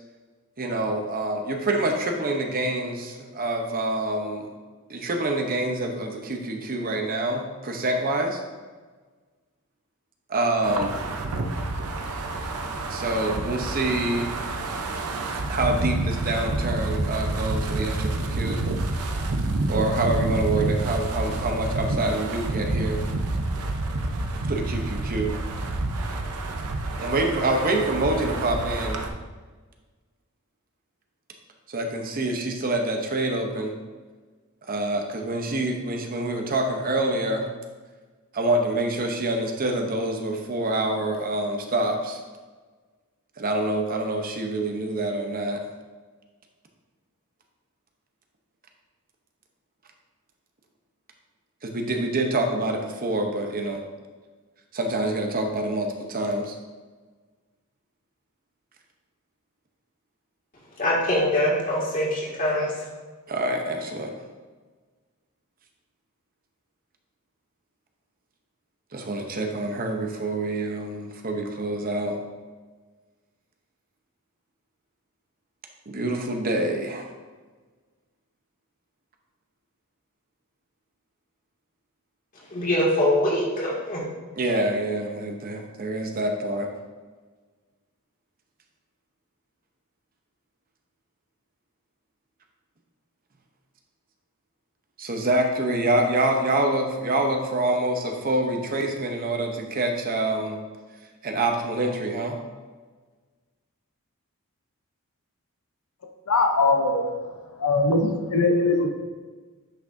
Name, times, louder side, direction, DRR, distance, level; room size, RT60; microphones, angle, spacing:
voice 1, 0.6-4.5 4.9-8.4 10.3-10.9 12.9-14.3 15.5-18.6 19.7-23.0 24.5-25.4 27.0-29.0 31.7-33.7 34.7-37.5 38.3-42.2 43.4-45.6 51.6-53.8 54.7-56.6 63.3-64.1 68.9-72.2 75.9-77.0 84.3-86.7 95.0-100.6 101.2-102.4, right 2 dB, 40° right, 3 dB, 0.8 m, -26 dB
Wind, 10.6-29.1, right 2 dB, 85° right, 0.7 m, -28 dB
voice 2, 60.8-62.7 82.5-84.0, left 1 dB, 40° left, -4 dB, 2.0 m, -23 dB
voice 3, 106.3-107.2 107.6-108.9, left 3 dB, 80° left, 4 dB, 0.8 m, -21 dB
10.0 x 5.9 x 2.6 m, 1.4 s
head